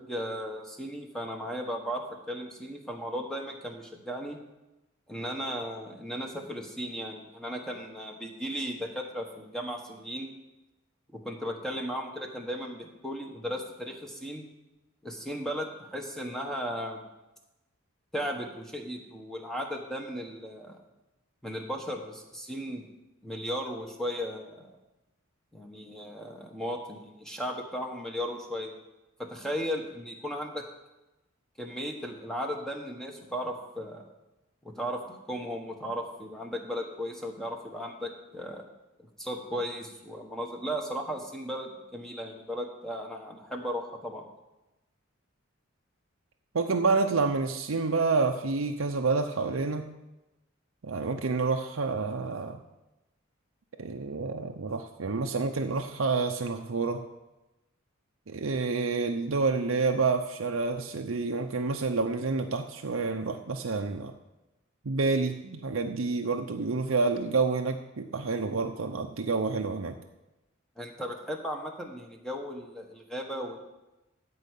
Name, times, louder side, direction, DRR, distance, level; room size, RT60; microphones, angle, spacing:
voice 1, 0.0-4.4 5.1-10.3 11.1-14.4 15.0-17.0 18.1-20.8 21.4-22.8 23.2-24.7 25.5-28.7 29.2-30.6 31.6-34.0 34.6-35.0 35.3-38.6 39.2-44.3 70.8-73.6, equal, 5° left, 1 dB, 1.4 m, -36 dB
voice 2, 46.5-49.9 50.8-52.6 53.8-57.1 58.3-64.1 64.8-70.0, right 4 dB, 90° right, 4 dB, 0.7 m, -28 dB
13.5 x 4.8 x 8.3 m, 1.0 s
head